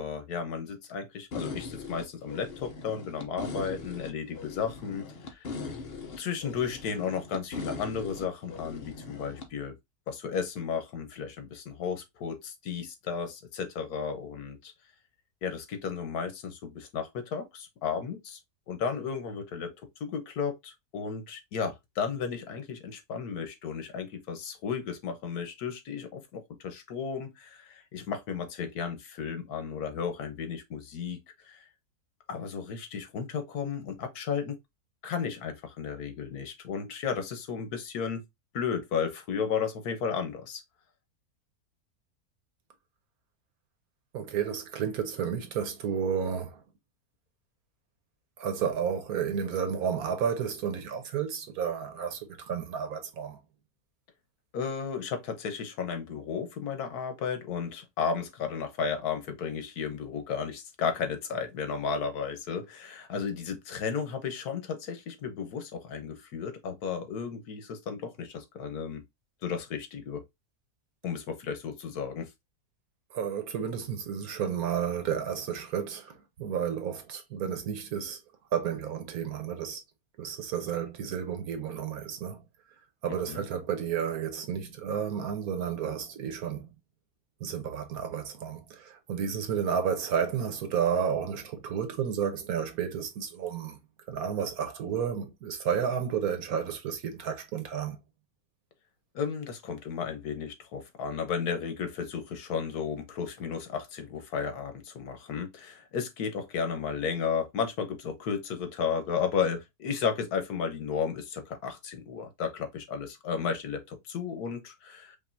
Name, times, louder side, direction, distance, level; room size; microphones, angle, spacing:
voice 1, 0.0-5.5 6.2-9.7 10.1-14.7 15.4-18.4 18.7-19.7 20.0-31.6 32.3-34.6 35.0-38.2 38.5-40.6 54.5-69.0 69.4-70.2 71.0-72.3 83.3-83.4 99.1-115.2, left 6 dB, 85° left, 1.4 m, -34 dB
sound 1, 1.3-9.5, left 4 dB, 50° left, 0.9 m, -40 dB
voice 2, 44.1-46.6 48.4-53.4 73.1-78.2 78.5-79.8 80.2-82.4 83.0-86.7 87.4-93.8 94.1-98.0, right 7 dB, 75° right, 1.4 m, -31 dB
5.2 x 2.6 x 2.6 m
omnidirectional pair, 1.6 m